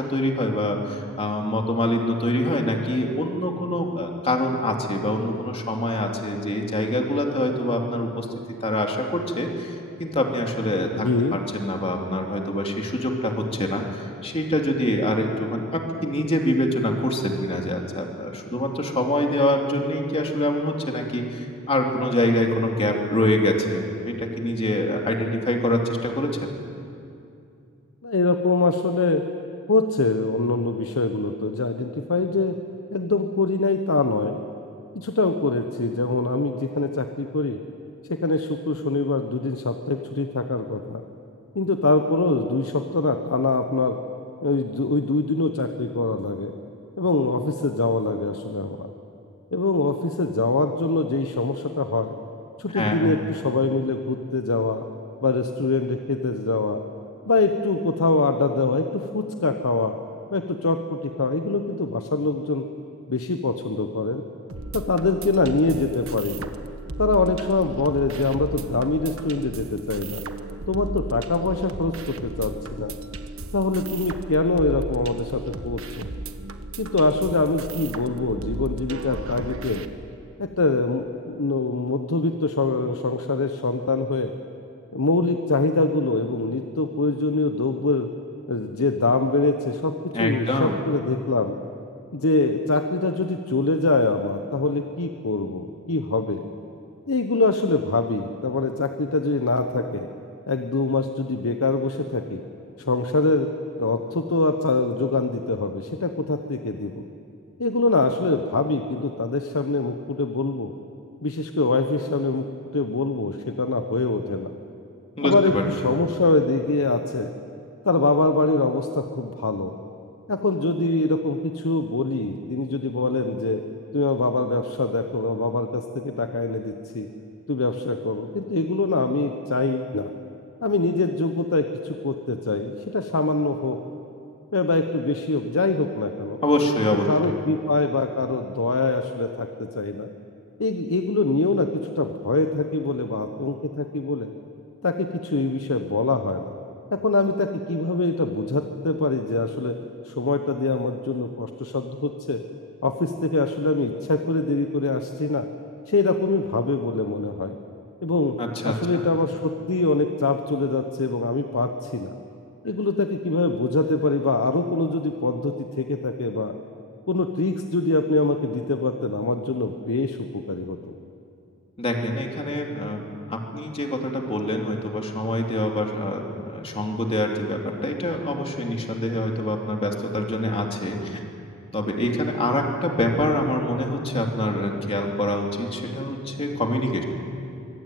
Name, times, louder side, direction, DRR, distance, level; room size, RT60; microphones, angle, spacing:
voice 1, 0.0-8.3 8.6-11.1 11.3-26.5 52.7-53.1 90.1-90.8 115.2-115.6 136.4-137.3 158.4-159.1 171.8-181.2 181.7-187.0, left 1 dB, 30° left, 2 dB, 2.9 m, -25 dB
voice 2, 10.9-11.4 28.0-29.2 29.7-32.5 32.9-34.4 34.9-37.6 38.1-41.0 41.5-44.0 44.4-46.5 47.0-48.9 49.5-52.1 52.6-54.8 55.2-56.8 57.3-60.0 60.3-62.6 63.1-64.2 64.7-66.5 67.0-70.2 70.7-72.9 73.5-76.1 76.8-79.9 80.4-84.3 84.9-88.1 88.5-89.9 90.2-91.6 92.1-96.4 97.1-100.1 100.5-102.4 102.8-103.5 103.8-107.1 107.6-110.7 111.2-112.5 112.7-114.5 115.2-115.5 115.8-117.3 117.8-119.7 120.3-123.6 123.9-127.1 127.5-130.1 130.6-133.8 134.5-136.4 137.1-140.1 140.6-144.3 144.8-146.5 146.9-149.8 150.0-152.4 152.8-155.5 155.9-157.6 158.0-158.4 158.6-162.1 162.6-166.5 167.1-170.9, left 3 dB, 80° left, 7 dB, 1.0 m, -24 dB
sound 1, 64.5-79.9, right 2 dB, 75° right, 1.4 m, -35 dB
25.0 x 23.5 x 9.3 m, 2.5 s
head